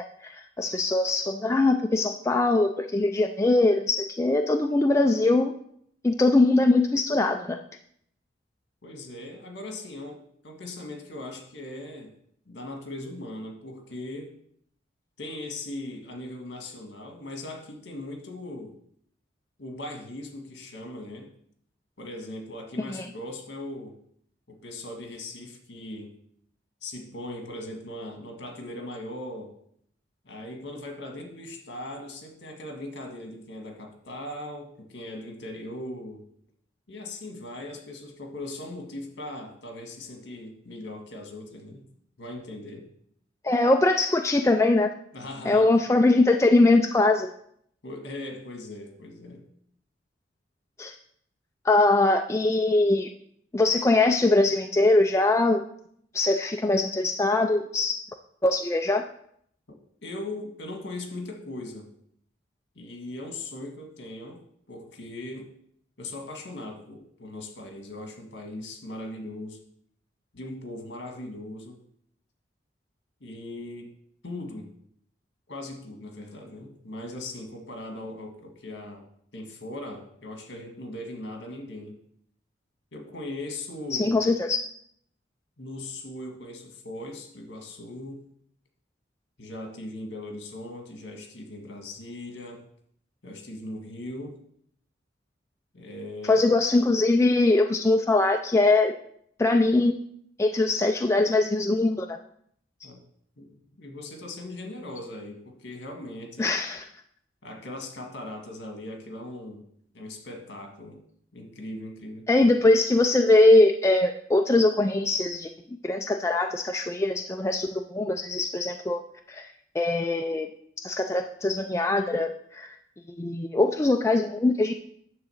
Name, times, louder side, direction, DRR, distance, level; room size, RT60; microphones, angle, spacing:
voice 1, 0.0-5.5 6.0-7.6 22.9-23.1 43.4-44.9 45.5-47.3 50.8-51.0 51.6-53.1 53.5-55.6 56.1-58.0 58.4-59.0 83.9-84.7 96.3-98.9 99.4-100.0 100.4-102.2 106.4-106.9 112.3-115.5 115.8-119.0 119.3-119.5 119.7-120.5 120.8-122.7 123.2-124.7, left 2 dB, 15° left, 5 dB, 0.3 m, -22 dB
voice 2, 8.8-12.1 12.5-14.4 15.2-18.8 19.6-21.3 22.0-24.0 24.5-26.1 26.8-29.6 30.2-36.3 36.9-41.9 42.2-42.9 45.1-45.9 47.8-49.5 60.0-61.9 62.7-65.5 66.0-69.6 70.3-71.8 73.2-73.9 74.2-74.7 75.5-79.0 79.3-82.0 82.9-84.2 85.6-88.2 89.4-92.6 93.2-94.4 95.7-96.4 102.8-103.0 103.4-106.6 107.4-109.6 109.9-111.0 111.3-112.5, left 1 dB, 65° left, 3 dB, 1.7 m, -39 dB
9.6 x 3.8 x 7.0 m, 0.68 s
head